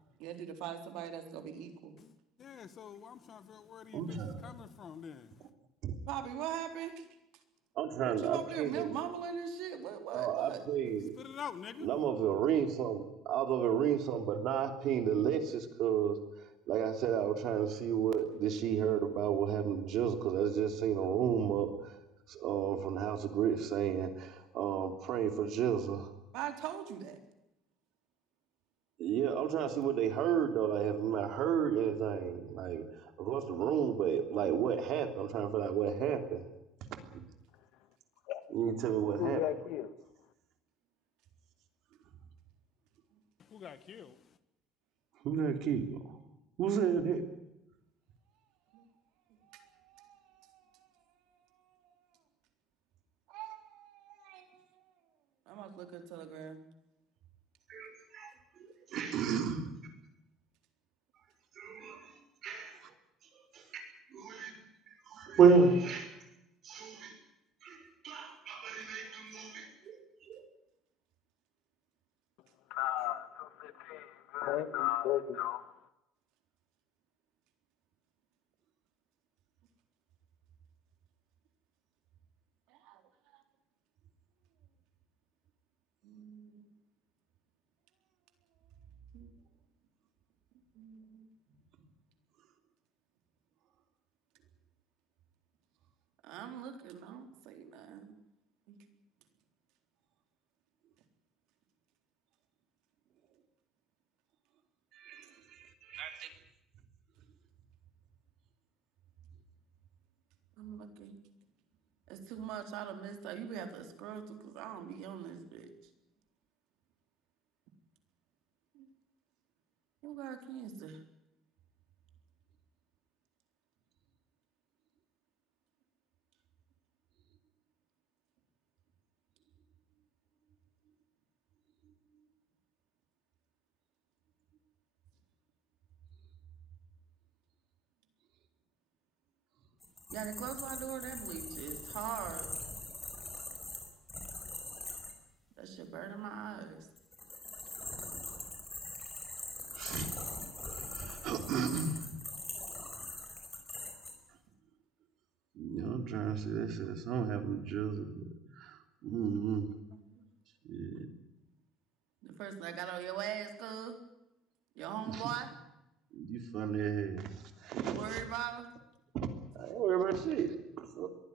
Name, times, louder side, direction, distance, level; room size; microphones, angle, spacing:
voice 1, 0.2-2.0 6.1-7.1 8.0-10.6 26.3-27.2 43.1-43.2 48.7-48.9 49.4-52.1 53.3-55.0 55.5-56.6 82.7-83.0 83.3-83.4 86.0-86.7 89.1-89.3 90.8-91.3 96.2-98.1 98.7-98.8 110.6-111.1 112.1-115.7 118.7-118.9 120.0-121.0 140.1-142.5 145.6-146.9 159.9-160.3 160.7-160.8 162.2-164.0 164.8-165.5 167.9-168.7, right 9 dB, 85° right, 3.9 m, -42 dB
voice 2, 2.4-4.2 4.4-5.3 11.2-11.9 43.5-44.1, left 8 dB, 35° left, 1.4 m, -46 dB
voice 3, 3.9-4.5 5.8-5.9 7.8-9.0 10.1-11.2 11.8-22.0 22.3-26.1 29.0-36.4 37.0-37.2 38.5-39.4 45.2-46.0 46.6-47.2 54.1-54.2 58.9-59.7 104.9-106.3 149.7-150.1 150.6-152.0 155.5-158.3 158.6-159.7 160.6-161.1 165.1-165.2 166.1-168.0 169.1-169.3 169.5-171.1, right 8 dB, 60° right, 3.2 m, -33 dB
voice 4, 39.2-39.9 72.7-75.6, left 13 dB, 80° left, 1.9 m, -34 dB
voice 5, 57.7-59.5 61.5-62.8 63.2-63.7 64.1-64.6 64.9-66.1 66.6-67.2 67.6-70.4, right 4 dB, 45° right, 6.5 m, -31 dB
sound 1, 139.8-145.1 147.0-154.1, left 2 dB, 10° left, 5.1 m, -43 dB
22.5 x 16.0 x 9.5 m
cardioid pair, 165°, 0 cm